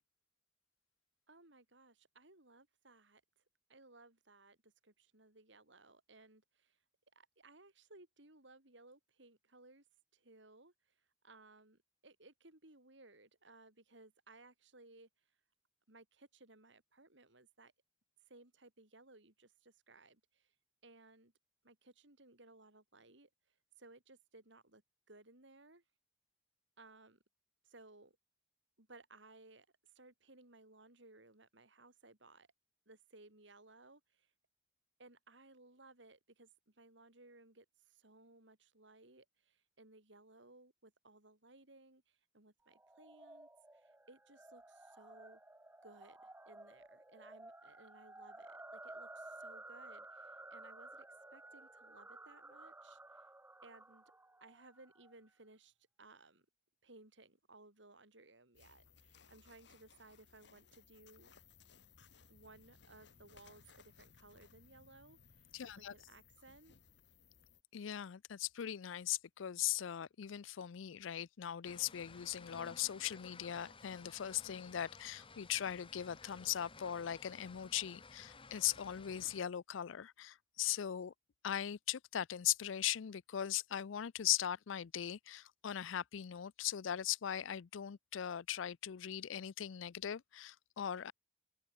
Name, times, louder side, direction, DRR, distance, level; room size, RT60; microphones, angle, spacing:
voice 1, 1.3-3.4 3.7-6.8 7.2-9.8 10.1-10.9 11.2-15.1 15.9-17.7 18.3-20.5 20.8-21.3 21.6-23.3 23.8-24.8 25.1-25.8 26.8-27.2 27.6-28.2 28.8-32.5 32.9-34.3 35.0-45.4 45.8-51.1 51.3-53.2 53.6-54.0 54.4-56.5 56.8-61.3 62.3-66.8, right 2 dB, 65° right, 4.0 m, -61 dB
sound 1, 42.7-55.1, right 2 dB, 10° right, 0.8 m, -55 dB
sound 2, 58.5-67.6, left 5 dB, 60° left, 1.6 m, -64 dB
voice 2, 65.5-65.9 67.7-81.1 81.4-91.1, left 11 dB, 80° left, 0.4 m, -39 dB
sound 3, 71.6-79.4, left 4 dB, 25° left, 1.6 m, -56 dB
open air
head